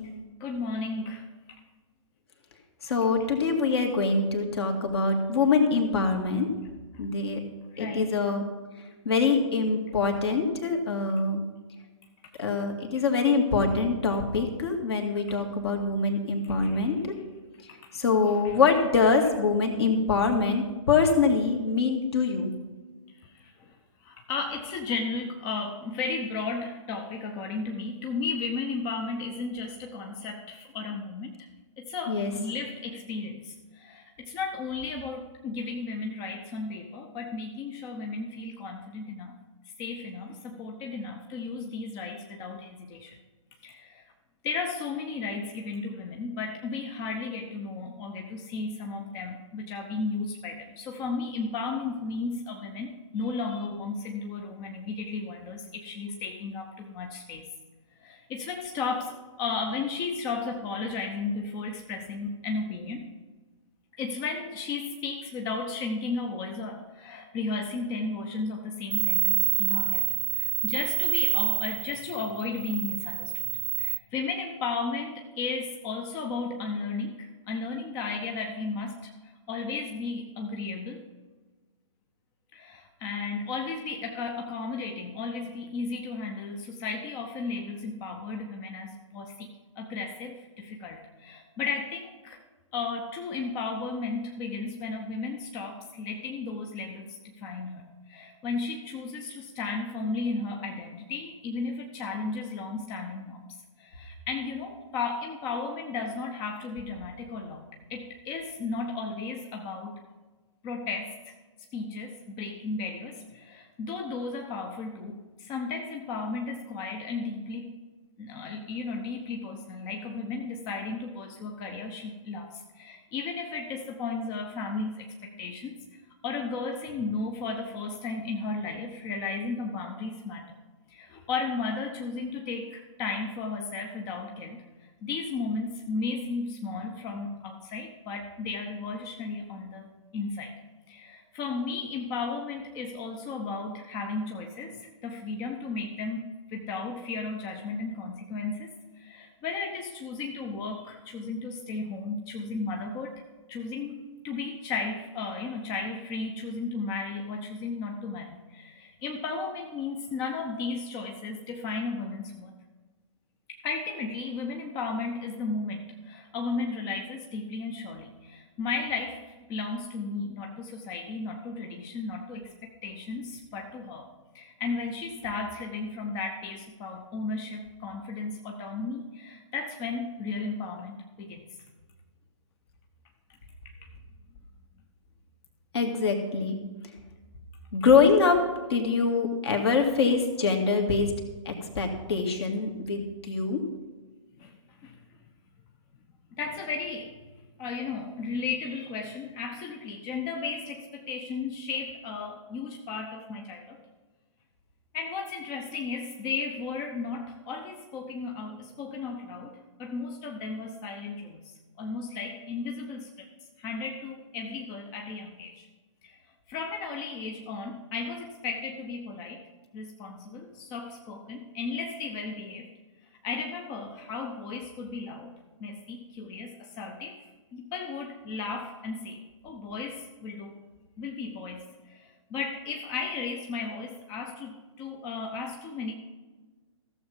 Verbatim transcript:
Good morning. So today we are going to talk about women empowerment. The, it Right. is a very important. Uh, uh, it is a very important topic when we talk about women empowerment. So, what does women empowerment personally mean to you? Uh, it's a general, uh, very broad topic according to me. To me, women empowerment isn't just a concept or a movement, it's a Yes. lived experience. It's not only about giving women rights on paper, but making sure women feel confident enough, safe enough, supported enough to use these rights without hesitation. There are so many rights given to women, but we hardly get to know or get to see some of them which are being used by them. So for me, empowerment means a woman no longer walks into a room and immediately wonders if she is taking up too much space. It's when stops uh, when she stops apologizing before expressing an opinion. It's when she speaks without shrinking her voice or rehearsing ten versions of the same sentence in her head, just to be uh, just to avoid being misunderstood. Women empowerment is also about unlearning, unlearning the idea that we must always be agreeable and always be acco- accommodating, always be easy to handle. Society often labels empowered women as bossy, aggressive, difficult. But I think uh, true empowerment begins when a woman stops letting those labels define her. When she chooses to stand firmly in her identity, even if it challenges long standing norms. And you know, pow- empowerment does not have to be dramatic or loud. It is not always about protests, speeches, breaking barriers. Though those are powerful too, sometimes empowerment is quiet and deeply, uh, you know, deeply personal. Like a woman deciding to pursue a career she loves, even if it disappoints her family's expectations, or a girl saying no for the first time in her life, realizing her boundaries matter, or a mother choosing to take time for herself without guilt. These moments may seem small from outside, but they are revolutionary on the inside. For me, empowerment is also about having choices, the freedom to make them without fear of judgment and consequences. Whether it is choosing to work, choosing to stay home, choosing motherhood, choosing to be child, uh, you know, child free, choosing to marry, or choosing not to marry. Empowerment means none of these choices define a woman's worth. Ultimately, women empowerment is the moment a woman realizes deeply and surely, my life belongs to me, not to society, not to tradition, not to expectations, but to her. And when she starts living from that place of power, ownership, confidence, autonomy, that's when real empowerment begins. Exactly. Growing up, did you ever face gender based expectation with you? That's a very, uh, you know, relatable question. Absolutely, gender-based expectations shaped a huge part of my childhood. And what's interesting is they were not always spoken out, spoken out loud, but most of them were silent rules, almost like invisible scripts handed to every girl at a young age. From an early age on, I was expected to be polite, responsible, soft spoken, endlessly well behaved. I remember how boys could be loud, messy, curious, assertive. People would laugh and say, "Oh, boys will do, will be boys." But if I raised my voice, asked to, to uh, asked too many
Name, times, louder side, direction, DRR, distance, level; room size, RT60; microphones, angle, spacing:
voice 1, 0.4-1.2 7.7-8.2 15.3-15.4 16.4-16.9 17.8-18.0 18.3-18.6 24.0-31.3 31.8-39.3 39.8-43.1 43.6-44.0 44.4-57.5 58.0-63.0 64.0-70.0 70.3-73.4 73.8-79.0 79.5-81.0 82.5-89.5 89.8-92.4 92.7-97.1 97.4-97.8 98.1-103.4 103.8-107.6 107.9-110.0 110.6-111.2 111.7-117.7 118.2-122.5 122.8-125.7 126.2-130.4 130.9-134.6 135.0-140.5 140.9-144.7 145.0-148.7 149.0-153.2 153.5-153.9 154.2-162.5 163.5-169.2 169.5-172.5 172.8-174.0 174.3-181.5 194.4-194.5 194.8-194.9 196.4-197.1 197.6-203.8 204.9-209.5 209.8-211.4 211.8-213.3 213.6-215.7 216.0-216.1 216.5-219.4 219.7-222.7 223.2-225.3 225.6-227.2 227.5-230.5 231.0-231.6 231.9-232.0 232.3-236.0, left 4 dB, 20° left, 3 dB, 0.8 m, -34 dB
voice 2, 2.8-6.5 7.0-7.4 7.8-8.4 9.1-11.4 12.4-17.1 17.9-22.5 32.1-32.3 185.7-186.6 187.7-188.4 188.7-191.1 191.5-193.6, left 4 dB, 55° left, 3 dB, 2.0 m, -24 dB
sound 1, 68.9-74.0, right 17 dB, 45° right, 0.8 m, -27 dB
15.0 x 7.2 x 5.3 m, 1.3 s
figure-of-eight pair, 125°, 16 cm